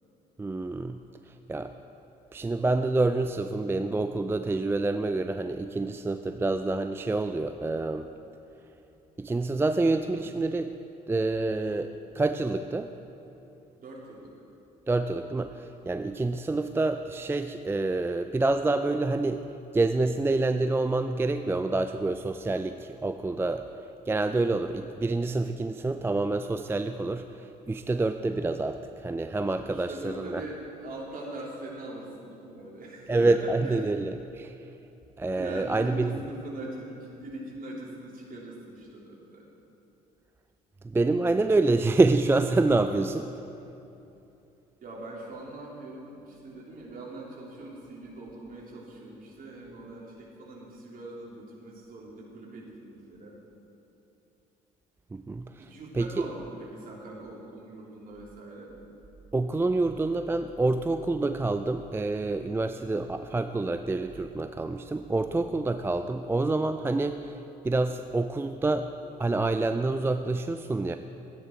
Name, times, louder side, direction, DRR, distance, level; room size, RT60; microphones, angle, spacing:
voice 1, 0.4-1.0 1.5-1.7 2.3-8.1 9.2-10.7 11.1-11.9 12.1-12.9 14.9-19.4 19.7-23.6 24.1-30.4 33.1-34.5 35.2-36.1 40.8-43.3 55.1-55.7 55.9-56.1 59.3-67.4 67.6-68.9 69.2-71.0, right 2 dB, 10° right, 9 dB, 0.4 m, -27 dB
voice 2, 13.8-14.3 16.4-16.6 29.7-34.0 35.3-39.5 44.8-53.4 55.6-58.7, right 1 dB, 45° right, -3 dB, 3.0 m, -41 dB
13.5 x 9.5 x 4.4 m, 2.9 s
hypercardioid pair, 55°, 20 cm